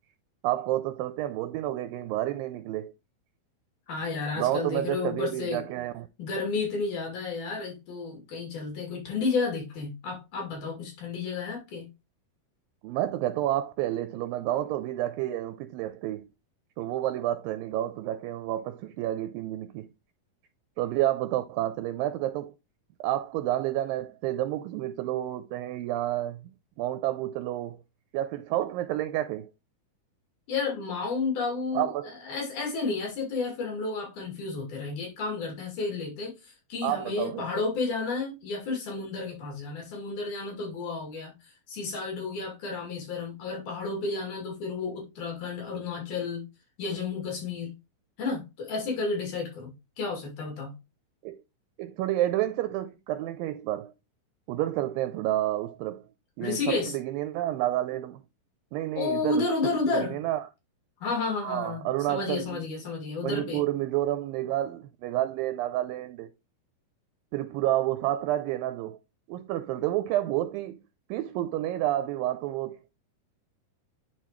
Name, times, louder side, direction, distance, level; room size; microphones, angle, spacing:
voice 1, 0.4-2.9 4.4-6.1 12.8-16.3 16.8-19.9 20.8-22.5 23.0-26.5 26.8-27.8 28.1-29.5 31.7-32.1 36.8-37.5 51.2-51.4 51.8-53.9 54.5-56.0 56.4-58.2 58.7-59.4 59.9-60.5 61.4-62.6 63.2-66.3 67.3-69.0 69.3-70.8 71.1-72.9, right 14 dB, 80° right, 2.2 m, -30 dB
voice 2, 3.9-5.6 6.2-11.9 30.5-46.4 46.8-47.7 48.2-50.7 56.4-57.0 59.0-60.1 61.0-63.6, left 4 dB, 60° left, 4.0 m, -32 dB
10.0 x 4.3 x 3.1 m
omnidirectional pair, 4.2 m